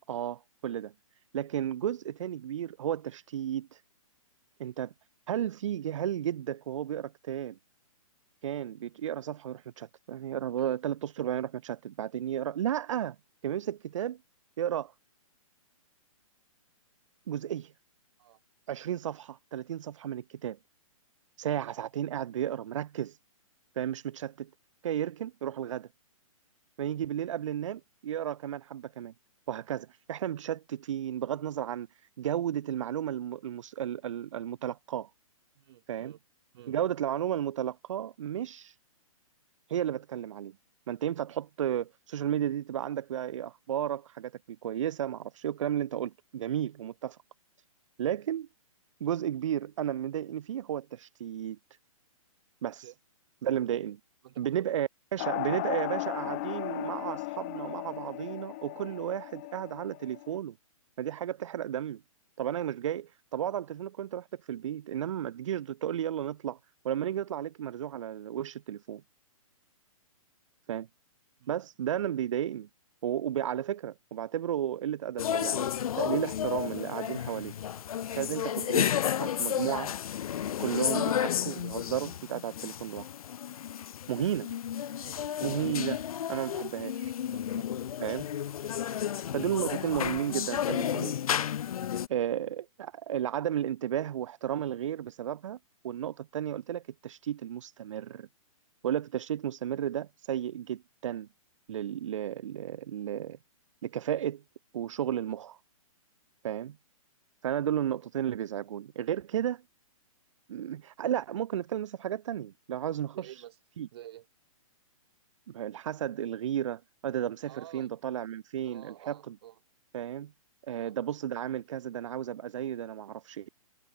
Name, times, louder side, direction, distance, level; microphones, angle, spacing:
voice 1, 0.1-0.9 1.3-3.8 4.6-4.9 5.3-7.6 8.4-13.2 13.4-14.2 14.6-14.9 17.3-17.7 18.7-20.6 21.4-23.2 23.8-24.5 24.8-25.9 26.8-29.1 29.5-31.9 32.2-35.1 35.9-36.1 36.7-38.8 39.7-40.5 40.9-47.2 48.0-48.5 49.0-51.6 52.6-52.9 53.4-54.0 54.4-60.5 61.0-62.0 62.4-66.6 66.8-69.0 70.7-70.9 71.5-72.7 73.0-75.7 76.0-77.6 78.1-78.9 79.2-79.9 80.6-83.1 84.1-84.5 85.4-86.0 86.3-87.1 88.0-88.3 89.3-91.2 92.1-95.6 95.8-98.3 98.8-101.3 101.7-103.4 103.8-104.4 104.7-105.6 106.4-106.8 107.4-109.6 110.5-113.3 113.8-113.9 115.5-119.3 119.9-120.3 120.7-123.5, right 10 dB, 60° right, 0.6 m, -33 dB
voice 2, 35.5-36.2 36.5-36.8 52.8-53.0 54.2-54.6 71.4-71.6 84.9-85.3 85.7-85.8 86.5-86.6 87.3-87.7 113.1-113.6 113.9-114.3 117.4-117.9 118.6-119.6 120.7-121.0, right 13 dB, 45° right, 2.6 m, -50 dB
sound 1, 55.2-60.4, left 22 dB, 20° left, 0.5 m, -36 dB
sound 2, 75.2-92.1, left 9 dB, 80° left, 0.5 m, -32 dB
hypercardioid pair, 160°, 18 cm